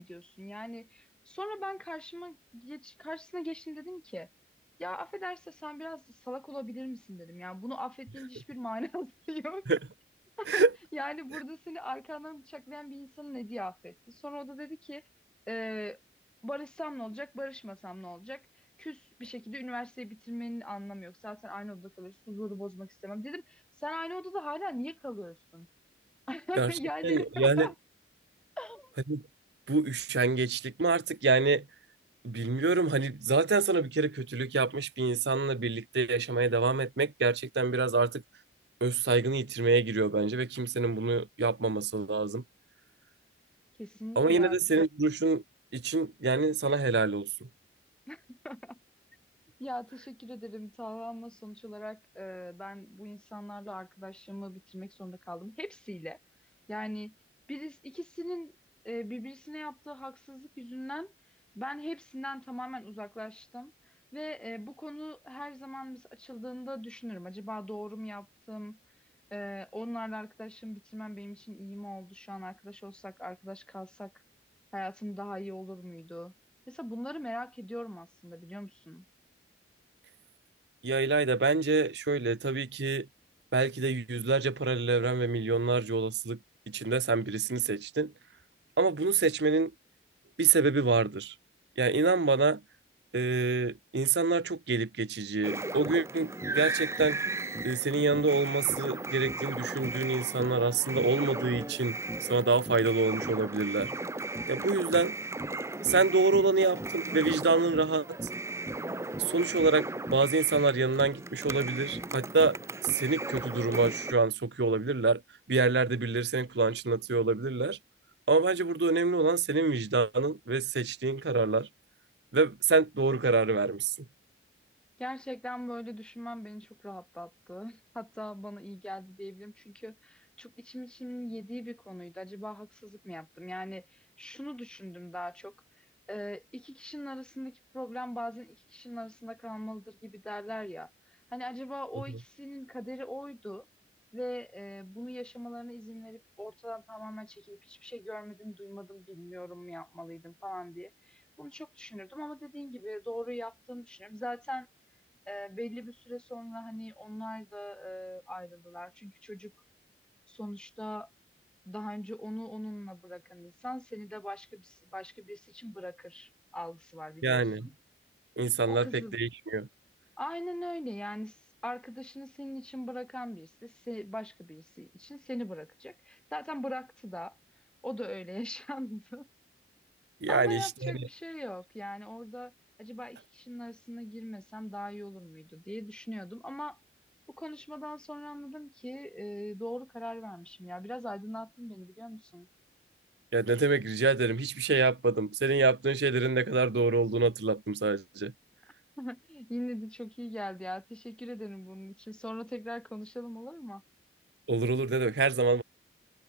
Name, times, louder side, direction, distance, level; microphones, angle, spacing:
voice 1, 0.0-4.3 4.8-9.7 10.4-10.6 10.9-15.0 15.5-16.0 16.4-18.4 18.8-25.7 26.3-27.7 28.6-29.0 43.8-44.6 48.1-48.8 49.6-56.2 56.7-57.1 57.5-58.5 58.8-61.1 61.5-63.7 64.1-68.8 69.3-74.1 74.7-76.3 76.7-79.0 125.0-135.5 136.1-140.9 141.3-143.7 144.1-154.7 155.3-159.5 160.3-161.1 161.7-167.7 168.7-169.1 170.2-171.4 171.6-177.4 177.8-179.3 180.3-182.5 182.8-186.8 187.3-192.5 199.0-203.8, equal, 5° left, 1.3 m, -41 dB
voice 2, 27.0-27.7 29.1-29.2 29.7-31.7 32.2-38.2 38.8-42.4 44.2-45.4 45.7-47.5 80.8-83.1 83.5-86.4 86.7-88.1 88.8-89.7 90.4-91.3 91.8-92.6 93.1-97.2 97.6-103.9 104.5-105.1 105.8-108.1 109.2-112.6 112.8-115.2 115.5-117.8 118.3-121.7 122.3-123.9 167.2-167.7 168.4-169.7 180.2-180.9 193.3-198.3 204.5-205.6, right 4 dB, 75° right, 0.8 m, -27 dB
sound 1, 95.4-114.1, right 2 dB, 15° right, 0.8 m, -36 dB
head